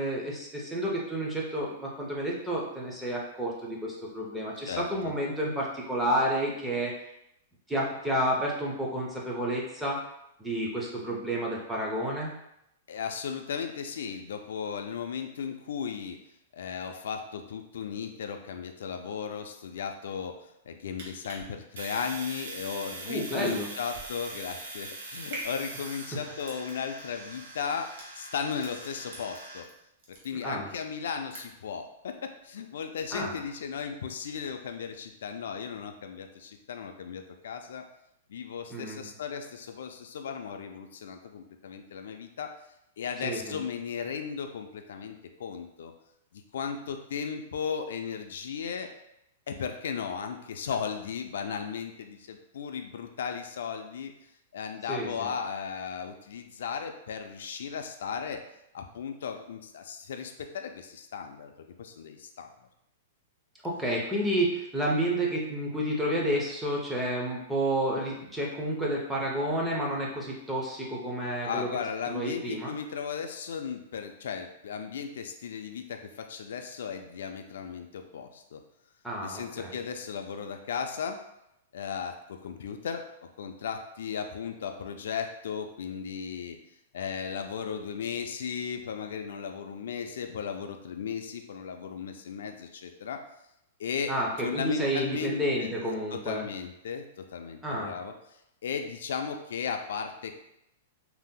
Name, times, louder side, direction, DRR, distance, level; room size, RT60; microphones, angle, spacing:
voice 1, 0.0-6.9 7.7-10.0 10.4-12.4 23.1-23.7 26.1-26.2 30.4-30.7 33.1-33.3 38.7-39.1 43.2-43.6 54.9-55.3 63.6-71.7 72.1-72.7 79.0-79.8 94.1-96.4 97.6-97.9, right 1 dB, 5° right, -4 dB, 0.4 m, -30 dB
voice 2, 4.7-5.1 12.9-16.2 16.5-27.9 28.1-29.7 30.2-37.8 38.3-42.5 43.0-45.9 46.3-48.9 49.5-54.1 54.5-58.4 58.7-62.5 71.4-78.6 79.2-81.2 81.7-83.1 83.4-86.6 86.9-93.2 93.8-94.1 94.4-98.1 98.6-100.4, left 6 dB, 70° left, 5 dB, 0.3 m, -36 dB
sound 1, 20.9-29.7 30.0-30.8 31.1-31.7 32.1-32.2, right 1 dB, 45° right, 0.8 m, -46 dB
Domestic sounds home sounds, 21.8-29.6, right 2 dB, 75° right, 0.6 m, -43 dB
2.6 x 2.0 x 3.6 m, 0.81 s
supercardioid pair, 180°, 0 cm